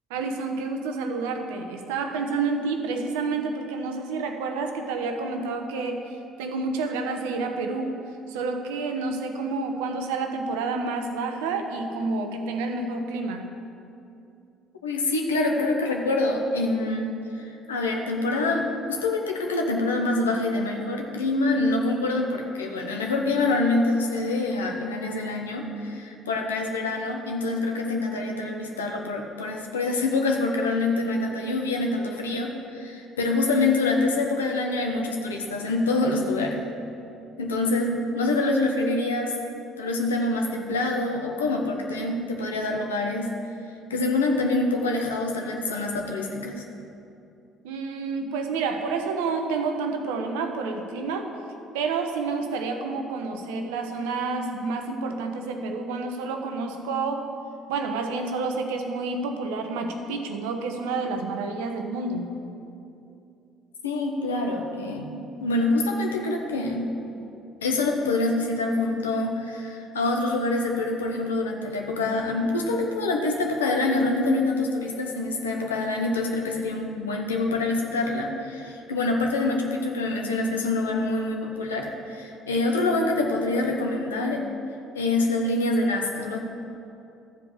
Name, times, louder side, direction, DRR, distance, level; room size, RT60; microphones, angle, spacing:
voice 1, 0.1-7.9 8.3-13.5 47.6-51.3 51.7-57.3 57.7-62.3, right 4 dB, 75° right, 5 dB, 0.9 m, -29 dB
voice 2, 14.8-36.7 37.4-39.4 39.8-43.4 43.9-46.6 63.8-66.9 67.6-84.5 84.9-86.4, left 2 dB, 90° left, 1 dB, 1.0 m, -26 dB
13.0 x 4.8 x 7.2 m, 2.7 s
hypercardioid pair, 55°, 0 cm